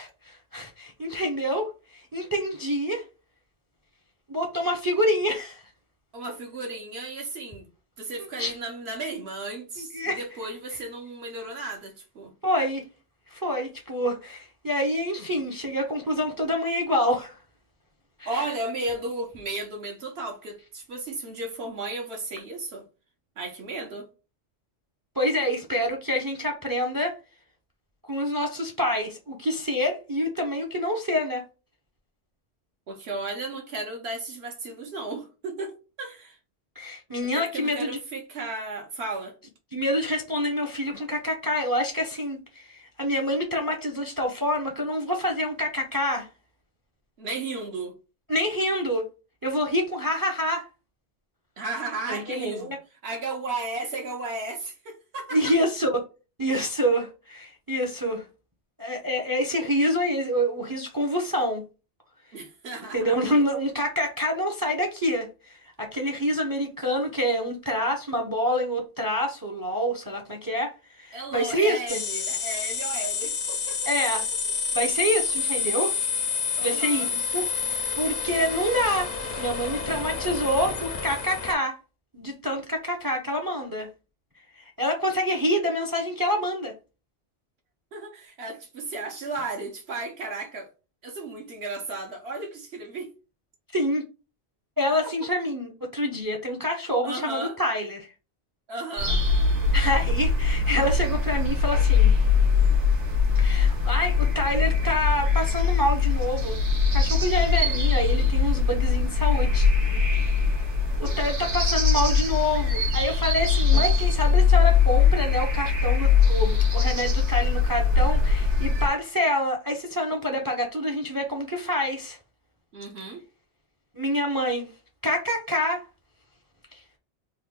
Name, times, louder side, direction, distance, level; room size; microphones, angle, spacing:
voice 1, 0.0-3.0 4.3-5.6 8.4-8.6 9.8-10.2 12.4-12.8 13.3-17.4 18.2-18.3 25.2-27.1 28.0-31.4 36.8-38.0 39.7-46.3 48.3-49.1 49.4-50.7 52.1-52.8 55.3-56.0 56.4-58.2 58.8-61.6 62.9-70.7 71.0-72.0 73.9-74.2 74.7-75.9 76.6-77.5 77.9-79.1 79.4-81.8 82.1-83.9 84.6-86.7 93.7-94.0 94.8-98.1 99.7-102.2 103.4-106.6 106.9-109.7 111.0-122.2 123.9-124.7 125.0-125.8 126.7-126.8, equal, 25° right, 0.5 m, -27 dB
voice 2, 6.1-7.7 8.0-12.3 18.2-22.9 23.4-24.1 32.9-36.4 37.3-39.3 47.2-48.0 51.6-52.7 53.0-55.5 62.3-63.2 71.1-74.1 76.6-77.1 87.9-90.7 91.0-93.1 95.0-95.1 97.0-97.6 98.7-99.2 107.3-107.8 122.7-123.2, right 2 dB, 65° right, 1.1 m, -34 dB
sound 1, 71.9-81.5, left 5 dB, 80° left, 1.0 m, -29 dB
sound 2, 99.0-118.9, left 5 dB, 85° right, 1.3 m, -21 dB
3.3 x 2.2 x 3.5 m
omnidirectional pair, 1.2 m